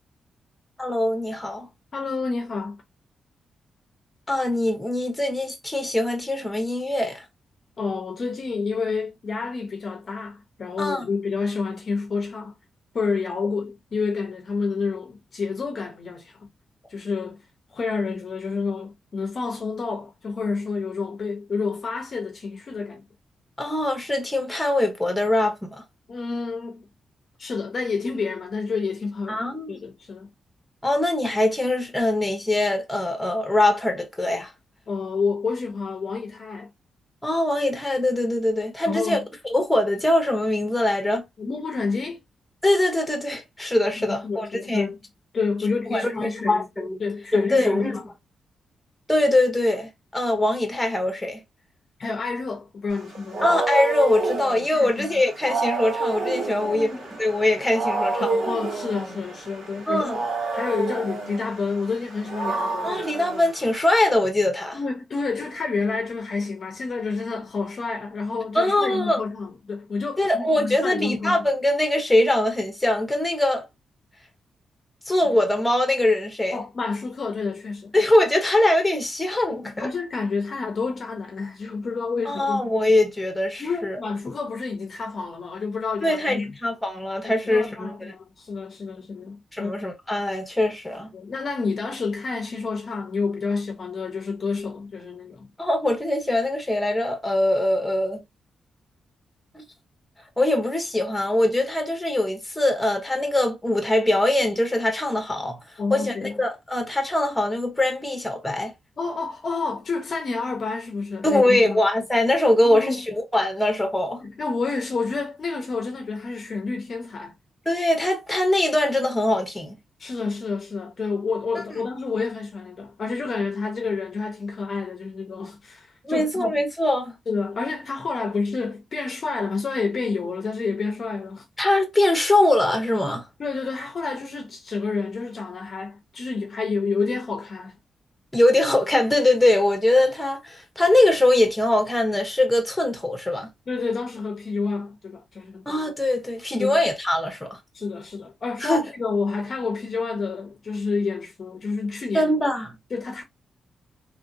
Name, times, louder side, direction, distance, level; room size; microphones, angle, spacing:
voice 1, 0.8-1.7 4.3-7.2 10.8-11.1 23.6-25.8 29.3-29.7 30.8-34.5 37.2-39.2 39.5-41.2 42.6-44.9 45.9-47.0 47.3-48.0 49.1-51.4 53.4-56.9 57.2-58.5 59.9-60.2 62.8-64.8 68.5-69.2 70.2-73.7 75.1-76.6 77.9-79.9 82.3-84.0 86.0-87.9 89.5-91.1 95.6-98.2 99.5-99.6 100.4-105.6 105.9-108.7 111.2-114.2 117.7-119.8 126.0-127.2 131.6-133.2 138.3-143.5 145.7-147.5 148.6-148.8 152.1-152.7, left 1 dB, 5° left, 0.9 m, -22 dB
voice 2, 1.9-2.8 7.8-12.6 12.9-16.5 16.9-17.4 17.7-23.1 26.1-26.8 27.4-30.3 34.9-36.7 38.8-39.3 41.4-42.2 44.0-45.0 45.3-46.7 47.0-48.0 52.0-53.6 54.7-55.1 56.6-57.0 58.2-60.2 60.5-63.0 64.7-71.4 76.5-77.9 79.6-82.7 83.6-86.5 87.2-89.7 91.1-95.5 105.8-106.4 109.0-111.8 112.6-113.0 114.2-117.3 120.0-126.5 127.3-131.5 133.4-137.7 143.7-145.6 146.6-146.8 147.7-152.4 152.9-153.2, left 4 dB, 40° left, 0.6 m, -29 dB
Wild animals, 52.9-64.2, right 3 dB, 90° right, 1.8 m, -29 dB
3.0 x 2.8 x 2.6 m
wide cardioid pair, 150°, 0 cm